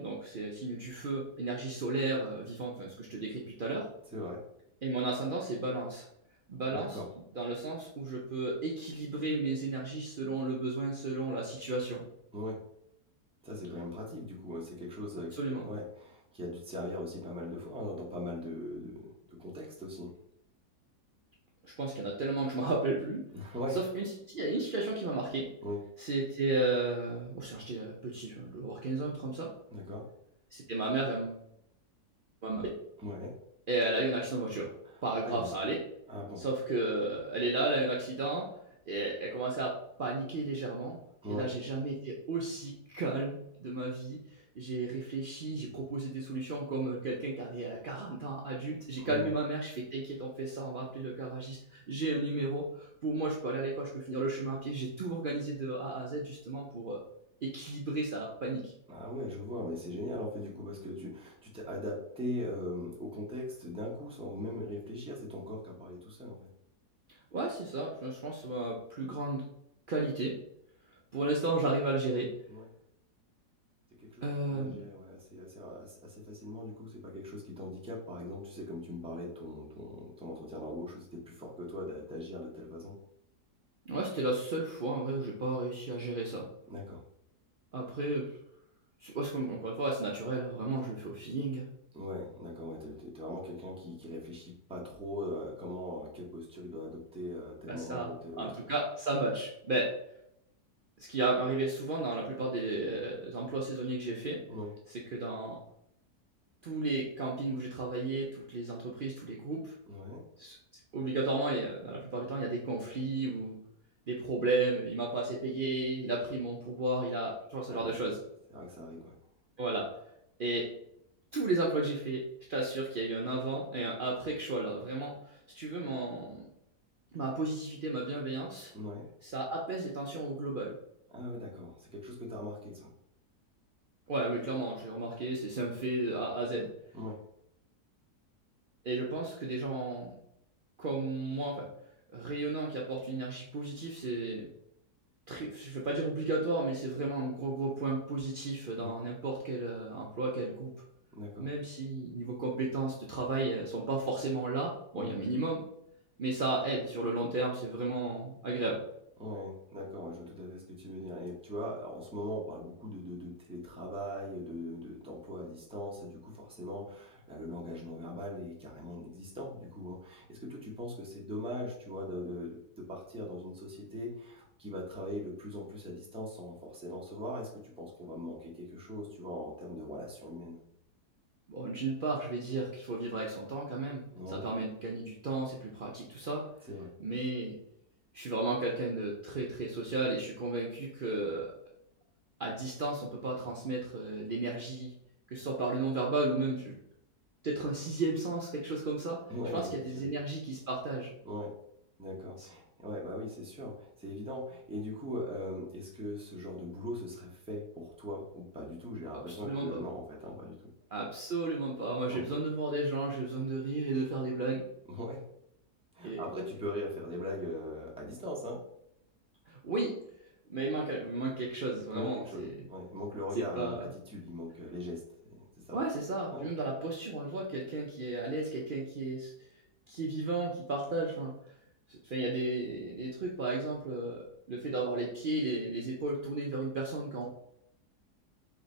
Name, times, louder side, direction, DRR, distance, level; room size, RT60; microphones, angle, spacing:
voice 1, 0.0-3.9 4.8-6.1 6.5-7.0 7.3-12.0 15.3-15.7 21.6-23.2 23.7-25.5 26.0-29.5 30.5-31.4 32.4-32.7 33.7-34.7 35.0-35.8 36.4-38.5 38.9-41.0 41.3-57.0 57.4-58.7 67.3-69.4 69.9-70.4 71.1-72.3 74.2-74.8 83.9-86.5 87.7-88.3 89.0-91.7 97.6-99.9 101.0-104.4 105.1-105.6 106.6-109.7 110.4-110.6 110.9-113.6 114.1-118.2 119.6-119.9 120.4-120.7 121.3-122.2 122.5-126.5 127.1-128.7 129.2-130.7 134.1-136.7 138.8-140.1 140.8-141.7 142.1-144.5 145.3-150.7 151.4-155.6 156.2-158.8 181.5-186.4 187.0-187.6 188.1-191.5 192.4-194.9 195.3-196.7 197.4-199.2 199.5-201.1 202.4-202.5 209.3-209.8 210.9-214.6 216.0-216.3 219.5-219.9 220.5-222.7 223.6-223.9 225.7-229.3 229.9-231.3 231.9-237.3, right 2 dB, 80° right, -2 dB, 0.4 m, -34 dB
voice 2, 4.1-4.4 6.7-7.1 12.3-12.6 13.4-20.1 23.3-23.8 25.6-25.8 29.7-30.1 33.0-33.4 34.8-35.0 35.2-35.5 36.1-36.4 41.2-41.5 49.0-49.3 58.9-66.4 72.5-72.7 74.0-82.9 86.7-87.0 91.9-98.5 104.5-104.7 109.9-110.2 117.7-117.9 118.5-119.1 128.7-129.1 131.1-132.9 136.9-137.2 148.8-148.9 151.1-151.5 154.9-155.1 159.2-180.6 184.2-184.4 186.7-186.9 199.3-200.1 201.2-201.5 202.0-210.6 212.1-212.3 214.9-215.3 215.9-218.6 221.9-223.7 224.1-225.0 225.6-225.8 226.3-226.5, left 1 dB, 5° right, -3 dB, 0.5 m, -40 dB
3.4 x 3.3 x 4.0 m, 0.75 s
omnidirectional pair, 1.7 m